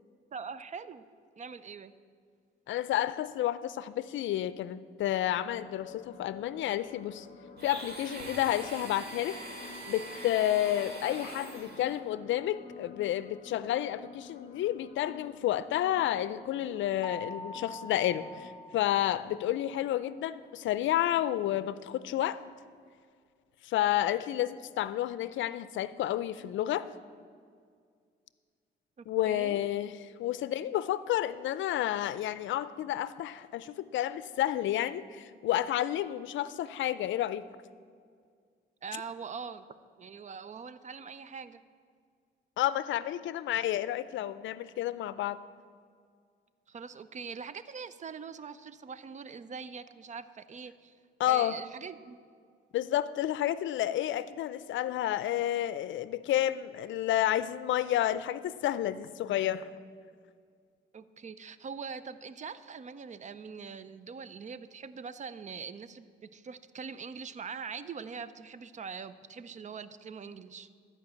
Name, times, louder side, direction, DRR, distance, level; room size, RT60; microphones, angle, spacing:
voice 1, 0.3-1.0 1.4-1.9 29.0-29.7 38.8-39.7 40.0-41.6 46.7-51.0 51.2-52.2 60.9-70.7, right 6 dB, 35° right, 14 dB, 0.5 m, -43 dB
voice 2, 2.7-7.3 7.6-9.4 9.9-22.4 23.6-26.9 29.1-37.4 42.6-45.4 51.2-51.6 52.7-59.7, left 12 dB, 75° left, 16 dB, 0.5 m, -30 dB
sound 1, 5.4-18.5, left 5 dB, 45° left, 0.9 m, -51 dB
Domestic sounds home sounds, 7.6-12.0, right 2 dB, 55° right, 1.9 m, -43 dB
sound 2, 17.0-19.8, left 2 dB, 20° left, 0.6 m, -44 dB
13.0 x 5.3 x 8.3 m, 2.1 s
cardioid pair, 90°, 20 cm